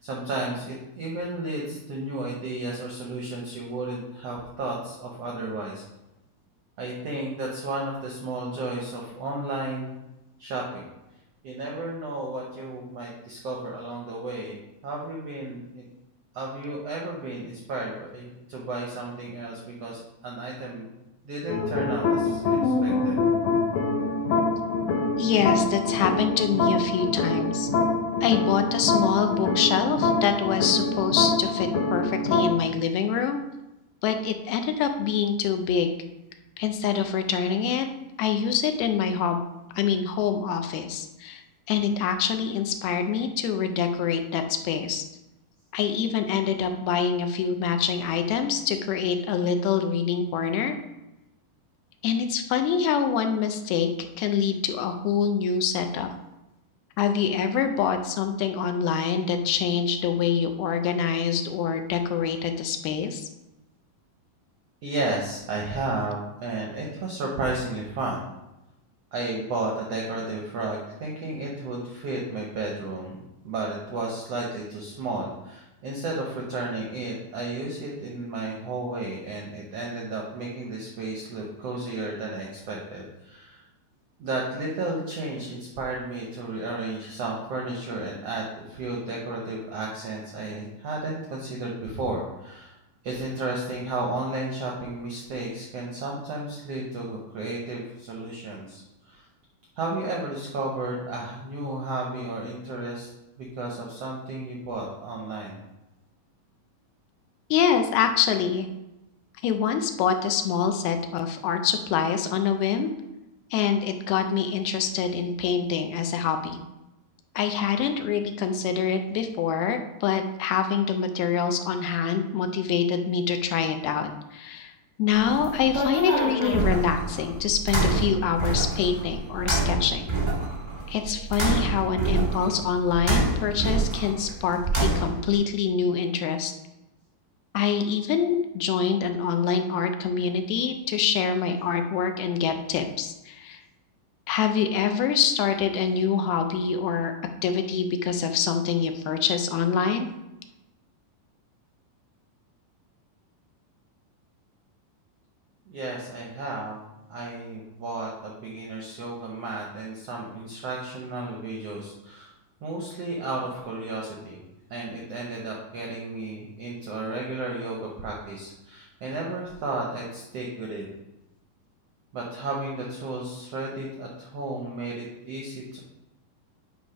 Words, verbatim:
Sometimes it even leads to new ideas or solutions you wouldn't have thought of otherwise. I think that's one of the small joys of online shopping. You never know what you might discover along the way. Have you been have you ever been inspired by, to buy something else because an item didn't turn out as expected? Yes, that's happened to me a few times. I bought a small bookshelf that was supposed to fit perfectly in my living room, but it ended up being too big. Instead of returning it, I used it in my home, I mean home office, and it actually inspired me to redecorate that space. I even ended up buying a few matching items to create a little reading corner. And it's funny how one mistake can lead to a whole new setup. Have you ever bought something online that changed the way you organized or decorated the space? Yes, I have, and it was surprisingly fun. I bought a decorative rug thinking it would fit my bedroom, but it was slightly too small. Instead of returning it, I used it in my hallway and it ended up making the space look cozier than I expected. That little change inspired me to rearrange some furniture and add a few decorative accents I hadn't considered before. It's interesting how online shopping mistakes can sometimes lead to creative solutions. Have you ever discovered a new hobby or interest because of something you bought online? Yes, actually. I once bought a small set of art supplies on a whim, and it got me interested in painting as a hobby. I hadn't really considered it before, but having the materials on hand motivated me to try it out. Now I find it really relaxing to spend a few hours painting or sketching. It's funny how an impulse online purchase can spark a completely new interest. I even joined an online art community to share my artwork and get tips. Have you ever started a new hobby or activity because of something you purchased online? Yes, I have. I bought a beginner's yoga mat and some instructional videos, mostly out of curiosity, and it ended up getting me into a regular yoga practice. I never thought I'd stick with it, but having the tools ready at home made it easy to,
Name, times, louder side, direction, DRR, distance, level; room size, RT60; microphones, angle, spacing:
voice 1, 0.0-5.8 6.8-10.0 10.4-10.9 11.4-15.8 16.3-20.9 21.2-23.2 64.8-68.2 69.1-83.6 84.2-92.7 93.0-99.2 99.8-103.1 103.4-105.6 155.7-156.8 157.1-162.3 162.6-164.4 164.7-170.9 172.1-175.8, right 2 dB, 80° right, -1 dB, 1.4 m, -33 dB
sound 1, 21.5-32.6, left 3 dB, 70° left, 2.0 m, -25 dB
voice 2, 25.2-27.7 28.2-33.4 34.0-35.9 36.6-37.9 38.2-39.4 39.8-45.0 45.7-50.8 52.0-56.1 57.0-63.3 107.5-108.7 109.4-112.9 113.5-116.6 117.4-130.1 130.9-136.5 137.5-143.6 144.3-147.1 147.4-150.1, left 7 dB, 85° left, 7 dB, 2.6 m, -25 dB
sound 2, 125.1-135.3, right 3 dB, 30° right, 0.8 m, -27 dB
10.5 x 3.4 x 5.0 m, 0.96 s
omnidirectional pair, 4.3 m